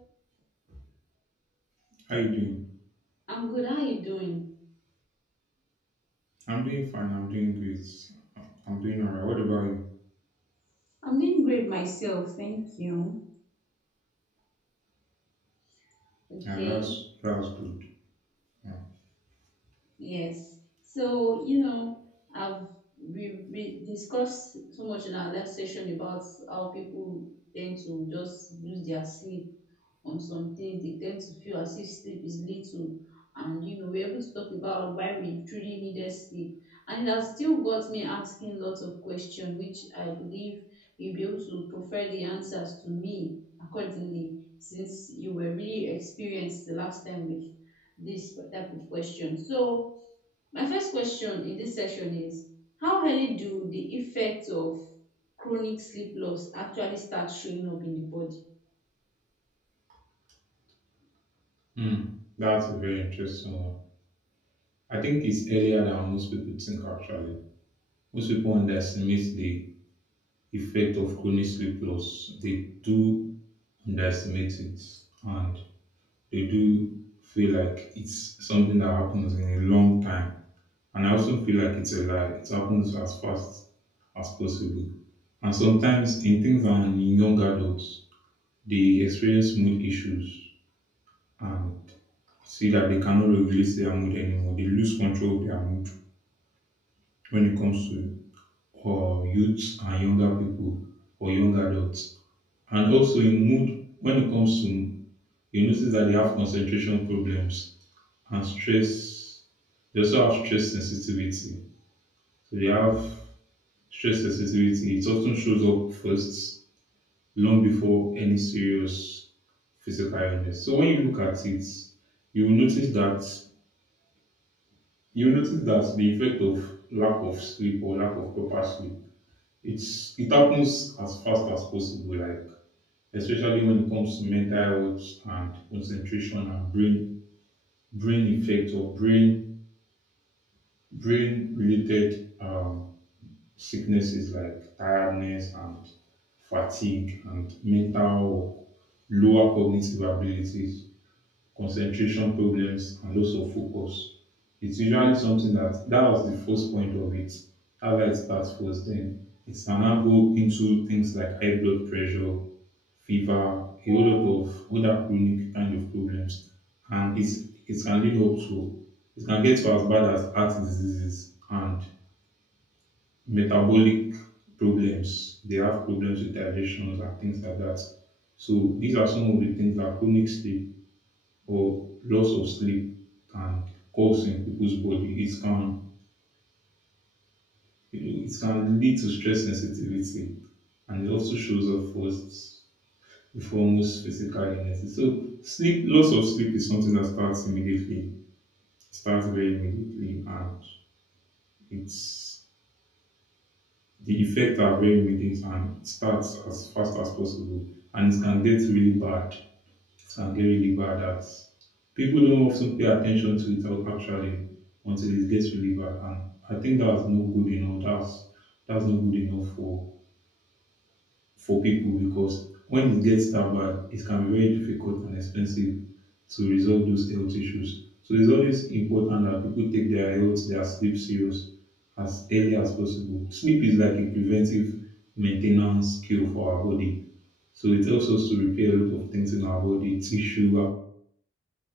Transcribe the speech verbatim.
How you doing? I'm good. How you doing? I'm doing fine. I'm doing great. I'm doing alright. What about you? I'm doing great myself. Thank you. Yeah, Okay. that's that's good. Yeah. Yes. So, you know, I've we we discussed so much in our last session about how people tend to just lose their sleep on some things. They tend to feel as if sleep is little. And you know, we're able to talk about why we truly needed sleep. And it has still got me asking lots of questions, which I believe you'll be able to provide the answers to me accordingly, since you were really experienced the last time with this type of question. So my first question in this session is, how early do the effects of chronic sleep loss actually start showing up in the body? Hmm. That's a very interesting one. I think it's earlier than most people think actually. Most people underestimate the effect of chronic sleep loss. They do underestimate it and they do feel like it's something that happens in a long time. And I also feel like it's a lie. It happens as fast as possible. And sometimes in things and in young adults, they experience mood issues and see that they cannot regulate their mood anymore. They lose control of their mood when it comes to uh, youths and younger people or young adults. And also in mood, when it comes to, you notice that they have concentration problems and stress. They also have stress sensitivity. So they have stress sensitivity. It often shows up first, long before any serious physical illness. So when you look at it, you will notice that you will notice that the effect of lack of sleep or lack of proper sleep, it's it happens as fast as possible, like especially when it comes to mental health and concentration and brain brain effect or brain brain related um, sicknesses like tiredness and fatigue and mental or lower cognitive abilities, concentration problems, and loss of focus. It's usually something that that was the first point of it. How it starts first, then it can now go into things like high blood pressure, fever, a whole lot of other chronic kind of problems, and it's it can lead up to it can get to as bad as heart diseases and metabolic problems. They have problems with digestions and things like that. So these are some of the things that chronic sleep or loss of sleep can cause in people's body. It can it can lead to stress sensitivity and it also shows up first before most physical illnesses. So sleep loss of sleep is something that starts immediately. Starts very immediately and it's the effects are very immediate and it starts as fast as possible and it can get really bad. It can get really bad that people don't often pay attention to it out- actually until it gets really bad. And I think that's not good enough. That's that's not good enough for for people because when it gets that bad, it can be very difficult and expensive to resolve those health issues. So it's always important that people take their health, their sleep serious as early as possible. Sleep is like a preventive maintenance skill for our body. So it helps us to repair a lot of things in our body, tissue,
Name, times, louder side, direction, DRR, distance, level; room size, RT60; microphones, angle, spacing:
voice 1, 2.1-2.6 6.5-8.0 8.7-9.8 16.4-17.8 18.6-18.8 61.8-62.1 62.4-63.7 64.9-67.3 68.1-69.6 70.5-73.3 73.8-75.0 75.2-75.6 76.3-76.9 77.4-80.3 80.9-83.4 84.1-84.9 85.4-88.0 88.7-90.5 91.4-91.7 92.5-95.8 97.3-98.1 98.7-100.8 101.2-102.1 102.7-105.0 105.5-107.7 108.3-109.4 109.9-111.6 112.5-113.1 113.9-116.6 117.4-119.2 119.9-121.9 122.3-123.4 125.1-128.9 129.6-132.4 133.1-137.0 137.9-139.5 140.9-142.8 143.6-144.5 144.8-145.8 146.5-148.5 149.1-150.8 151.6-154.1 154.6-157.4 157.8-159.1 159.5-162.4 163.1-166.4 166.9-167.4 167.7-168.7 169.2-171.9 173.3-174.2 174.6-177.9 178.4-180.6 181.5-182.8 183.3-183.6 183.9-185.8 187.9-190.3 190.9-192.5 193.3-198.1 199.0-200.7 201.7-202.4 204.1-207.6 207.9-209.4 210.1-211.4 212.0-214.4 214.8-218.2 218.7-219.8 221.5-222.4 222.7-225.8 226.3-227.8 228.1-231.4 232.0-234.8 235.2-236.9 237.6-240.7, right 1 dB, 40° right, -1 dB, 0.6 m, -25 dB
voice 2, 3.3-4.4 11.0-13.2 16.3-16.9 20.0-20.3 20.9-21.9 22.3-22.7 23.0-26.2 26.5-27.2 27.5-29.4 30.0-31.2 31.4-32.9 33.3-36.5 36.9-40.5 41.0-43.3 43.6-44.3 44.7-47.4 48.0-49.8 50.5-52.4 52.8-54.7 55.4-58.4, right 1 dB, 40° left, -5 dB, 1.4 m, -32 dB
3.0 x 2.0 x 3.4 m, 0.62 s
head